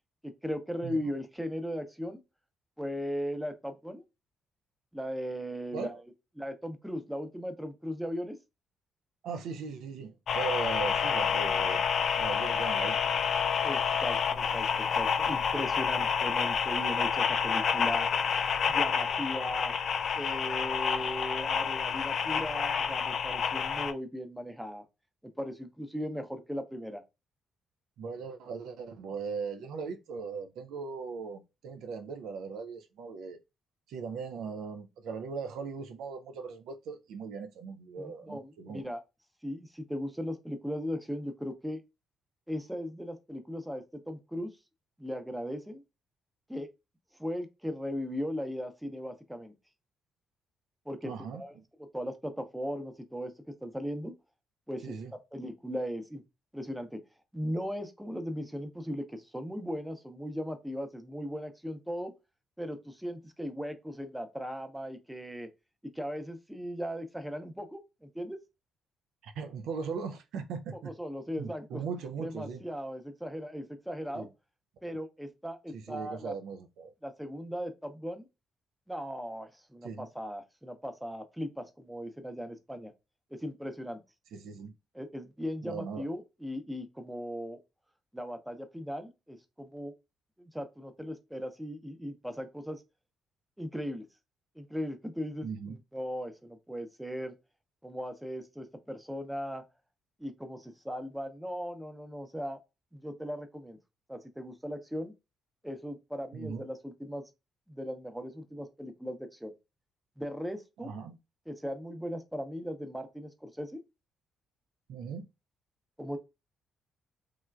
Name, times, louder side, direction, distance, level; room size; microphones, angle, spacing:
voice 1, 0.2-2.2 2.8-4.0 4.9-6.0 6.4-8.4 13.6-18.1 18.7-19.7 20.1-24.8 25.2-27.0 38.0-39.0 39.4-41.8 42.5-44.5 45.0-45.8 46.5-46.7 47.2-49.5 50.9-51.5 51.8-54.1 54.7-56.2 56.5-57.0 57.3-62.1 62.6-65.5 65.9-68.4 70.8-71.8 72.2-74.3 74.8-76.3 77.0-78.3 78.9-82.9 83.3-84.0 84.9-87.6 88.1-89.9 90.4-92.8 93.6-94.1 94.6-97.4 97.8-99.6 100.2-102.6 102.9-103.8 104.1-105.1 105.6-107.2 107.7-109.5 110.2-110.9 111.5-113.8 116.0-116.2, equal, 5° right, 0.6 m, -38 dB
voice 2, 9.2-11.9 12.2-13.2 28.0-33.4 33.9-38.8 51.0-51.4 54.8-55.1 69.2-70.9 71.4-72.6 74.1-74.3 75.7-76.9 79.8-80.1 84.3-84.7 85.6-86.1 95.4-95.8 106.3-106.6 110.8-111.2 114.9-115.3, right 5 dB, 70° right, 0.3 m, -39 dB
sound 1, 10.3-23.9, left 6 dB, 55° left, 0.3 m, -29 dB
3.1 x 2.1 x 2.3 m
hypercardioid pair, 45°, 0 cm